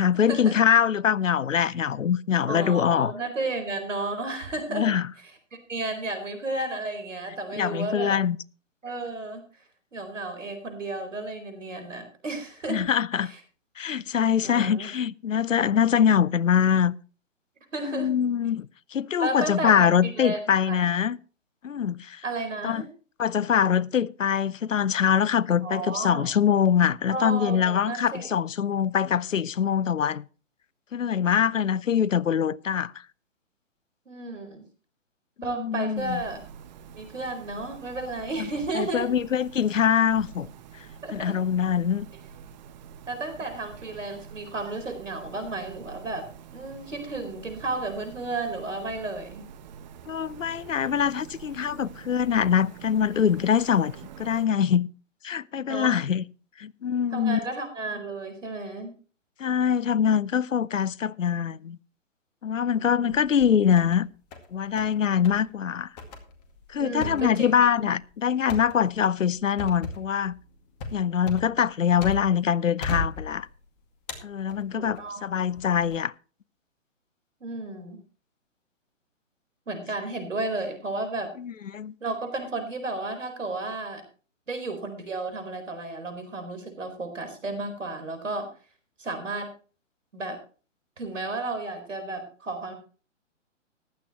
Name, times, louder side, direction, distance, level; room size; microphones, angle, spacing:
voice 1, 0.0-3.1 4.7-5.1 7.5-8.4 12.7-13.3 13.8-16.9 17.8-21.2 21.6-22.2 22.6-22.8 23.2-30.3 30.9-32.9 35.4-36.2 38.4-40.5 41.1-42.1 50.1-54.9 55.2-56.2 56.6-57.4 59.4-61.8 62.4-64.1 64.5-65.9 66.7-70.3 70.9-73.5 74.2-76.1 81.4-81.9, left 8 dB, 80° left, 0.7 m, -24 dB
voice 2, 2.5-4.9 5.7-8.2 8.8-9.4 9.9-12.8 13.3-13.4 14.4-14.9 17.7-18.1 19.2-20.4 20.7-20.9 22.2-22.9 25.6-26.3 27.1-28.3 34.1-34.6 35.4-36.4 36.9-39.1 41.0-41.4 43.1-46.3 46.5-49.5 55.7-56.0 57.1-59.0 62.8-63.2 66.8-67.7 74.8-75.2 77.4-78.0 79.7-81.3 82.0-84.0 84.5-88.5 89.0-89.5 90.1-90.4 91.0-92.7, right 2 dB, 75° right, 4.4 m, -33 dB
sound 1, 36.0-54.5, right 8 dB, 35° right, 1.2 m, -46 dB
sound 2, 63.1-64.0 64.3-65.0 65.2-65.5 66.0-72.5 72.8-73.6 74.1-75.0 75.6-76.0, left 2 dB, 30° left, 2.2 m, -36 dB
15.0 x 12.0 x 3.0 m
figure-of-eight pair, 130°, 38 cm